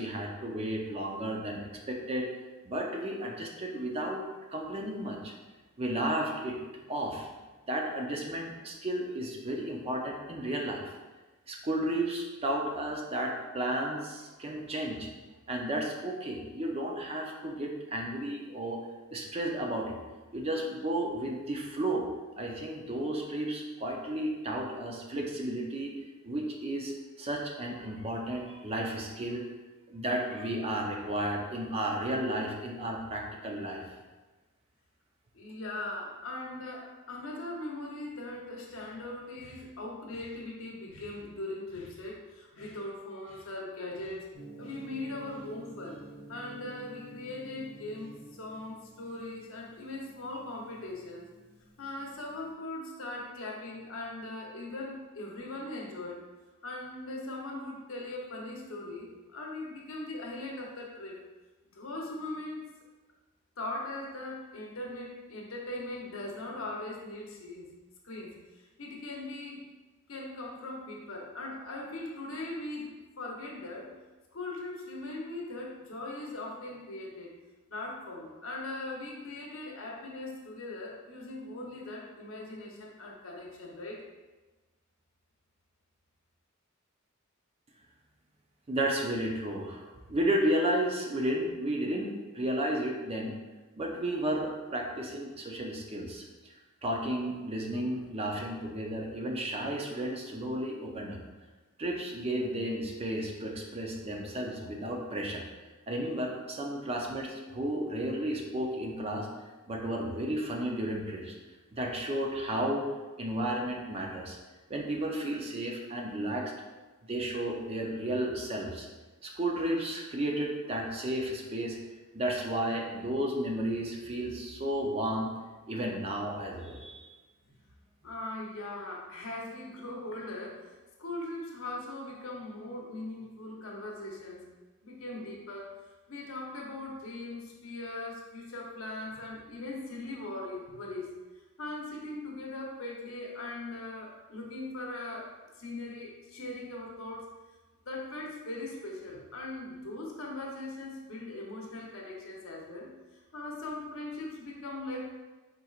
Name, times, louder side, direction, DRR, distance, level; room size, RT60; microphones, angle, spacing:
voice 1, 0.0-2.3 2.6-5.3 5.8-6.6 6.9-7.3 7.7-10.9 11.5-15.1 15.5-20.0 20.3-22.1 22.4-26.0 26.2-29.5 29.9-33.9 88.7-93.3 93.8-96.2 96.8-101.2 101.8-105.4 105.9-109.3 109.7-111.3 111.7-112.9 113.2-114.4 114.7-116.5 117.1-118.9 119.2-121.8 122.1-125.3 125.7-127.1, right 1 dB, 30° right, 1 dB, 0.5 m, -33 dB
voice 2, 35.3-46.0 46.3-51.3 51.8-56.2 56.6-61.2 61.7-62.6 63.6-67.7 68.0-69.7 70.1-73.9 74.3-77.3 77.7-84.1 128.0-134.5 134.8-135.8 136.1-141.1 141.6-145.3 145.6-147.3 147.8-155.1, left 2 dB, 80° left, -1 dB, 0.8 m, -40 dB
Gong, 44.3-52.4, right 2 dB, 50° left, 1.1 m, -50 dB
4.3 x 3.9 x 2.4 m, 1.2 s
head